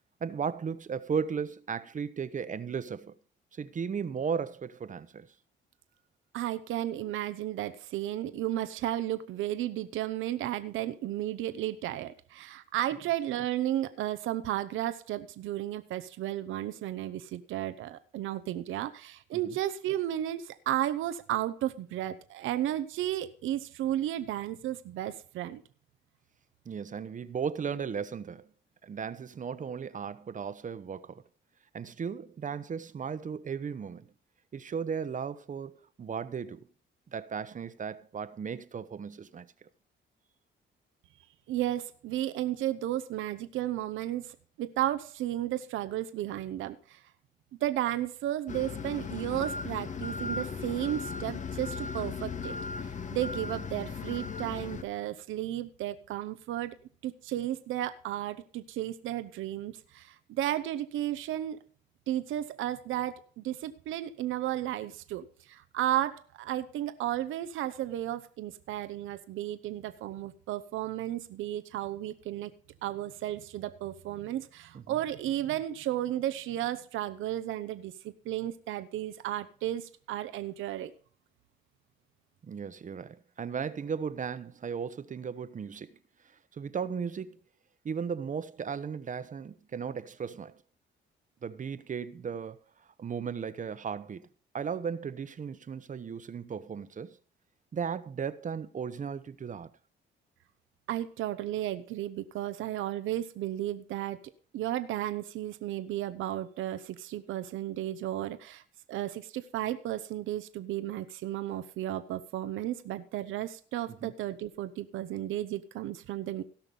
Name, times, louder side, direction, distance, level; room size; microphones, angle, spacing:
voice 1, 0.2-3.1 3.5-5.3 19.4-19.6 26.6-28.5 28.8-31.2 31.7-34.1 34.5-36.7 37.1-39.5 74.7-74.9 82.4-86.0 86.5-87.4 87.8-90.6 91.4-92.6 93.0-94.3 94.5-97.2 97.7-99.7 114.0-114.1, right 6 dB, 40° right, 1.0 m, -36 dB
voice 2, 6.3-25.6 41.5-47.0 47.6-52.6 53.1-56.8 57.0-61.6 62.1-72.5 72.8-80.9 100.9-104.2 104.5-108.6 108.9-116.4, right 13 dB, 85° right, 0.9 m, -33 dB
sound 1, 48.5-54.8, left 4 dB, 40° left, 1.1 m, -37 dB
17.0 x 6.0 x 5.4 m
cardioid pair, 90°, 20 cm